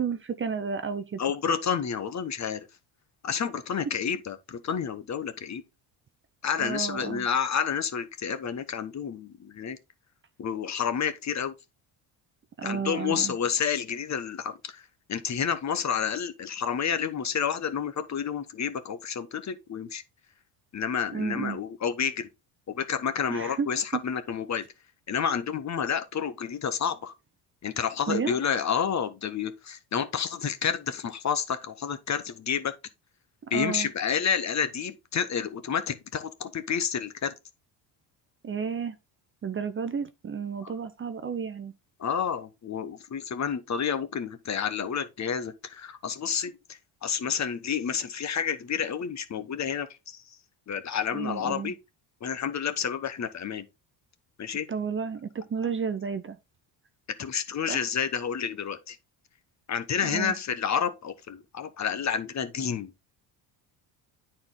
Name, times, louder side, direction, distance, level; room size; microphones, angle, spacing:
voice 1, 0.0-1.2 6.6-7.3 12.6-13.3 21.1-21.6 23.3-23.7 23.9-24.0 28.1-28.4 33.5-33.9 38.4-39.0 39.4-41.7 51.1-51.7 54.7-56.4 57.7-57.8 60.1-60.3, right 6 dB, 30° right, 0.7 m, -32 dB
voice 2, 1.2-2.7 3.2-5.6 6.4-9.8 10.4-11.5 12.6-14.8 15.1-20.0 20.7-22.3 22.7-24.6 25.1-27.1 27.6-32.7 33.5-37.3 40.6-40.7 42.0-50.2 50.7-51.7 52.2-53.6 54.4-54.7 57.2-59.0 59.7-62.9, left 7 dB, 40° left, 1.1 m, -30 dB
9.4 x 4.4 x 3.8 m
cardioid pair, 115°, 44 cm